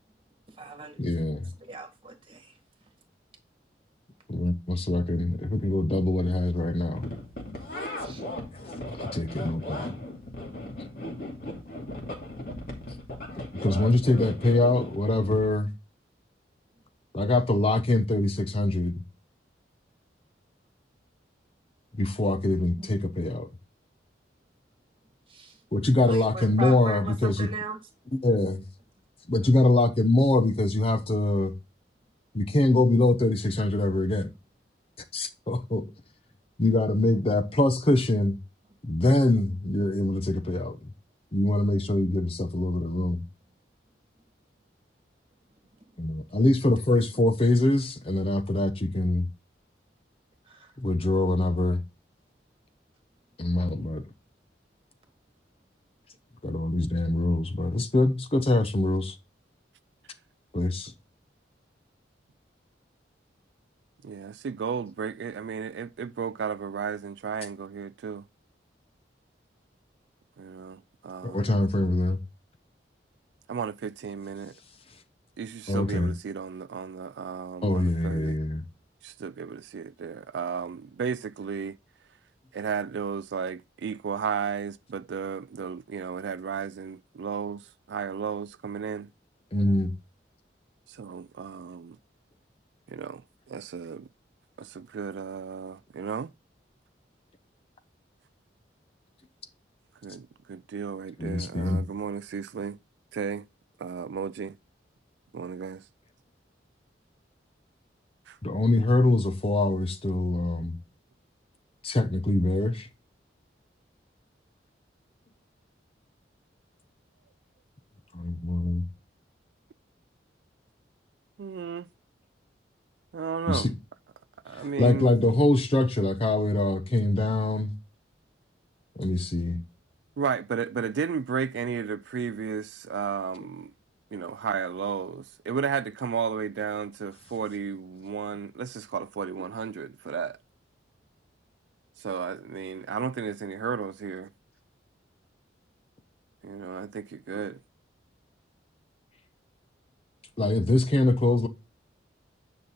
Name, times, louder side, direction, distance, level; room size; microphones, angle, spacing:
voice 1, 0.5-1.0 1.6-2.6 8.0-8.2 22.8-22.9 25.3-25.6 26.1-27.8 29.4-29.5 45.8-45.9 46.9-47.1 50.5-50.7, right 4 dB, 30° right, 1.7 m, -38 dB
voice 2, 1.0-1.5 4.3-7.1 8.8-10.0 13.6-15.7 17.1-19.0 21.9-23.5 25.7-27.5 28.2-28.7 29.3-31.5 32.3-34.3 35.1-35.9 36.6-38.4 38.8-40.9 41.3-43.2 46.0-49.3 50.8-51.8 53.4-54.1 56.4-59.2 60.5-60.9 71.2-72.2 75.7-76.1 77.6-78.6 89.5-89.9 101.2-101.8 108.4-110.8 111.8-112.8 118.1-118.8 123.5-123.7 124.5-127.7 129.0-129.6 150.4-151.5, left 2 dB, 30° left, 0.8 m, -24 dB
sound 1, 6.9-15.5, left 1 dB, 50° left, 2.6 m, -37 dB
voice 3, 64.0-68.2 70.4-71.5 73.5-74.5 75.4-78.4 79.0-81.8 82.5-87.6 87.9-89.1 90.9-92.0 92.9-93.2 93.5-94.1 94.6-96.3 100.0-102.8 103.1-103.4 103.8-104.5 105.3-105.8 108.3-108.4 121.4-121.9 123.1-123.7 124.4-125.1 130.2-133.7 134.1-140.4 142.0-144.3 146.4-147.6, right 6 dB, 70° right, 0.3 m, -33 dB
9.6 x 5.7 x 3.9 m
head